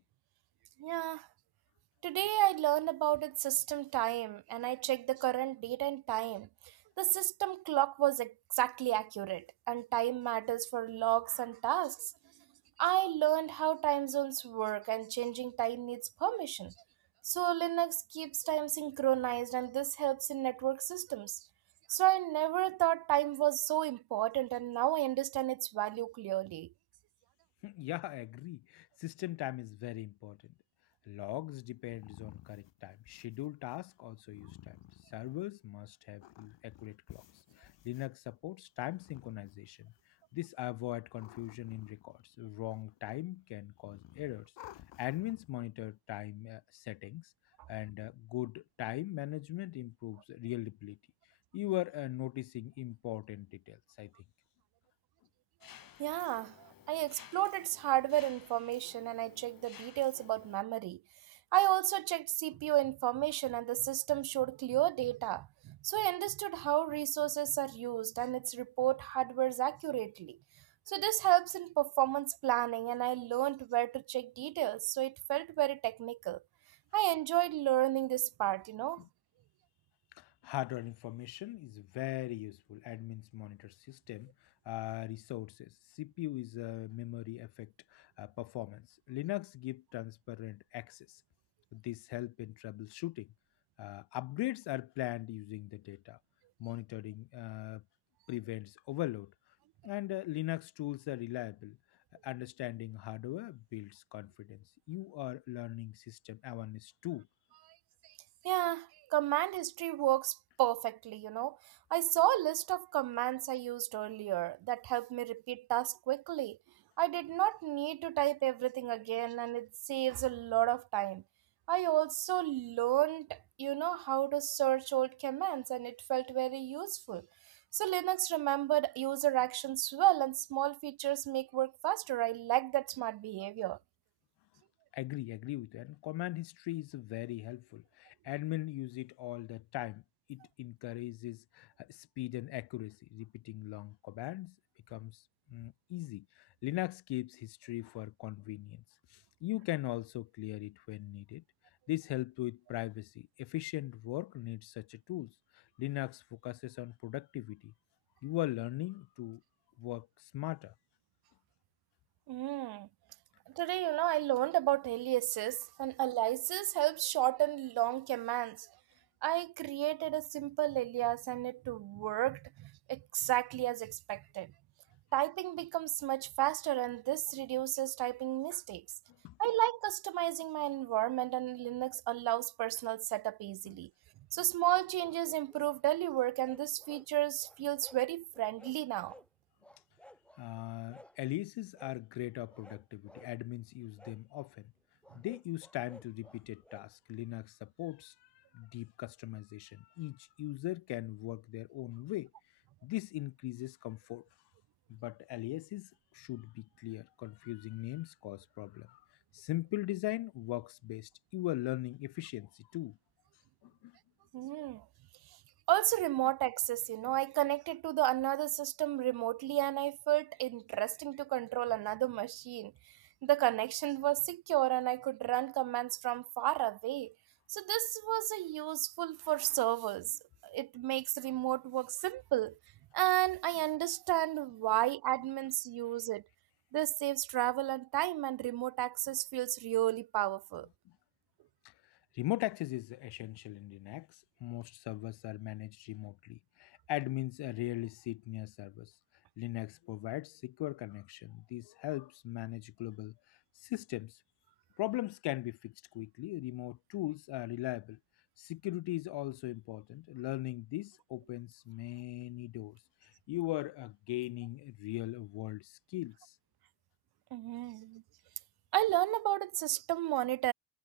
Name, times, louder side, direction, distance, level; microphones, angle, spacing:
voice 1, 0.8-1.3 2.0-6.5 7.0-12.1 12.8-16.7 17.2-21.4 21.9-26.7 56.0-61.0 61.5-70.4 70.9-76.4 76.9-79.0 108.4-111.6 111.9-116.6 117.0-121.2 121.7-127.3 127.7-133.8 162.3-162.9 163.6-168.7 169.2-174.5 175.1-178.8 179.4-183.9 184.3-189.1 214.3-214.8 215.7-222.7 223.2-227.1 227.5-232.6 232.9-236.2 236.7-240.7 267.3-268.0 268.7-270.5, right 16 dB, 60° right, 0.6 m, -32 dB
voice 2, 27.6-30.5 31.1-34.8 35.1-37.2 37.6-39.9 40.3-44.5 45.0-47.3 47.7-51.0 51.5-54.1 79.0-79.1 80.2-84.3 84.7-91.2 91.7-93.3 93.8-96.2 96.6-97.8 98.3-99.3 99.8-101.8 102.2-107.3 134.9-140.0 140.3-144.5 144.9-145.2 145.5-148.8 149.1-151.4 151.9-157.7 158.2-159.4 159.8-160.7 179.2-179.4 190.4-194.7 195.1-198.1 198.5-202.3 202.8-204.2 204.9-209.0 209.3-213.0 213.6-214.0 240.9-241.0 241.6-241.7 242.1-248.9 249.4-253.1 253.6-254.2 254.8-258.0 258.4-266.3, left 17 dB, 70° left, 0.7 m, -40 dB
sound 1, 31.3-35.7 36.2-38.1 38.8-40.0 40.8-42.4 42.7-43.4 43.7-45.6, left 14 dB, 85° left, 4.2 m, -56 dB
Mechanisms, 55.6-60.6, left 10 dB, 50° left, 3.3 m, -56 dB
sound 2, 184.7-185.8 186.2-187.1 187.4-188.0 188.3-189.3 189.6-190.4 190.9-191.2 191.7-192.0 192.5-193.3 194.0-194.2 195.0-196.9, left 1 dB, 5° left, 7.6 m, -57 dB
cardioid pair, 175°, 43 cm